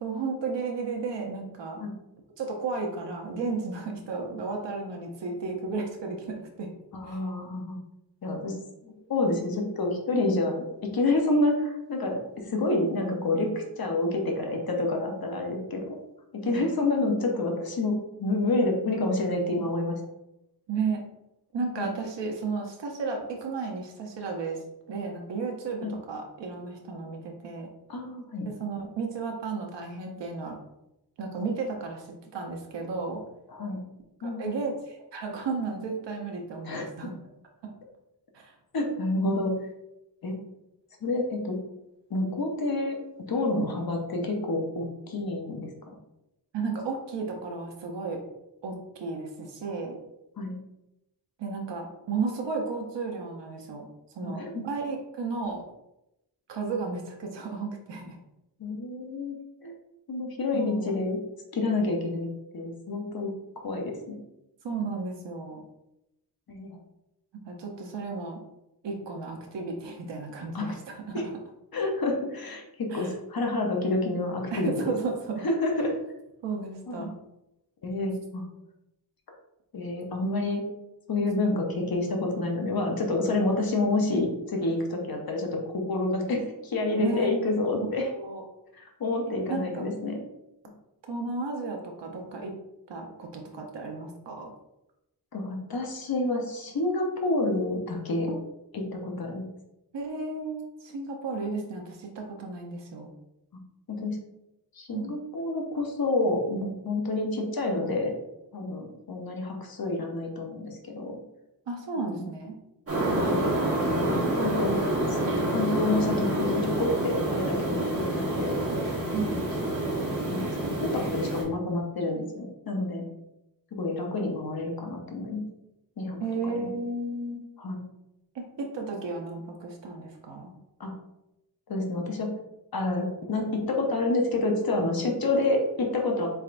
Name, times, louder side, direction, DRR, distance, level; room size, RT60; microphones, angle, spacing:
voice 1, 0.0-1.8 2.4-6.7 7.0-7.2 16.4-16.8 20.7-21.0 21.5-27.7 28.4-30.6 31.2-33.2 34.4-37.1 37.6-37.7 38.3-38.5 43.5-43.7 46.5-48.2 48.6-50.0 51.4-53.9 54.2-55.6 56.5-58.2 60.5-60.9 64.6-65.6 67.5-68.4 68.8-71.2 72.9-73.2 74.5-75.4 76.4-77.1 87.0-87.3 88.1-88.4 89.5-89.9 91.1-92.5 92.9-94.5 98.3-98.4 99.9-103.1 104.9-105.1 111.7-112.6 119.1-119.3 126.2-127.4 128.3-130.6, right 4 dB, 85° right, 1 dB, 0.7 m, -33 dB
voice 2, 6.9-7.8 8.2-8.6 8.8-10.5 10.9-16.0 16.3-20.0 21.8-21.9 25.8-25.9 27.9-28.5 33.5-33.8 34.2-34.5 36.6-36.9 38.7-39.5 40.2-40.4 41.0-41.6 42.1-43.0 43.3-46.0 50.4-50.6 54.2-54.6 58.6-59.7 60.1-61.2 61.5-62.3 62.5-63.3 63.6-64.2 66.5-66.8 70.5-70.7 71.1-71.3 71.7-74.7 75.4-76.0 76.9-77.1 77.8-78.4 79.7-80.6 81.1-88.1 88.8-90.2 95.3-98.3 98.7-99.4 103.9-104.2 104.8-108.2 108.5-111.2 112.0-112.2 113.0-113.3 113.8-114.8 115.1-118.6 119.3-119.8 120.3-123.0 123.7-125.4 126.0-126.2 126.5-126.7 127.6-127.8 130.8-130.9 131.7-132.3 132.7-136.3, left 2 dB, 55° left, 2 dB, 0.8 m, -28 dB
sound 1, 112.9-121.4, right 1 dB, 35° right, 1.5 m, -27 dB
4.2 x 3.5 x 2.5 m, 0.89 s
wide cardioid pair, 95°, 42 cm